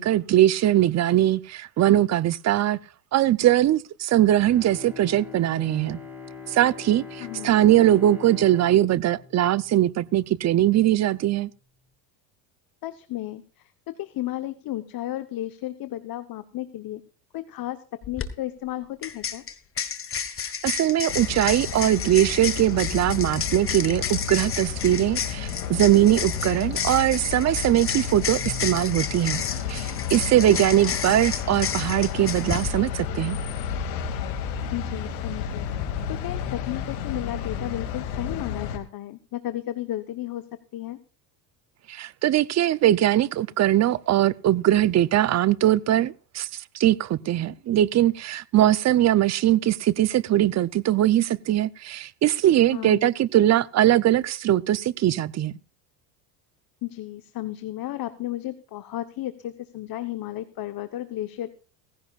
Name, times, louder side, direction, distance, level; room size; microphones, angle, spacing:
voice 1, 0.0-2.8 3.1-6.0 6.5-11.5 20.6-29.4 29.7-33.4 41.9-55.5, right 13 dB, 35° right, 0.6 m, -21 dB
Bowed string instrument, 4.3-10.5 10.9-11.0, left 5 dB, 5° right, 4.5 m, -41 dB
voice 2, 7.2-7.6 12.8-17.0 17.3-17.8 18.1-19.4 30.8-31.0 34.7-35.7 36.1-40.4 40.7-41.0 52.7-53.4 56.8-61.5, left 14 dB, 45° left, 1.2 m, -33 dB
sound 1, 18.0-18.3 19.0-32.7, left 7 dB, 25° left, 1.6 m, -31 dB
Madrid Kio Towers L, 21.1-38.8, left 7 dB, 85° left, 2.7 m, -32 dB
17.5 x 16.0 x 2.5 m
supercardioid pair, 100°, 50 cm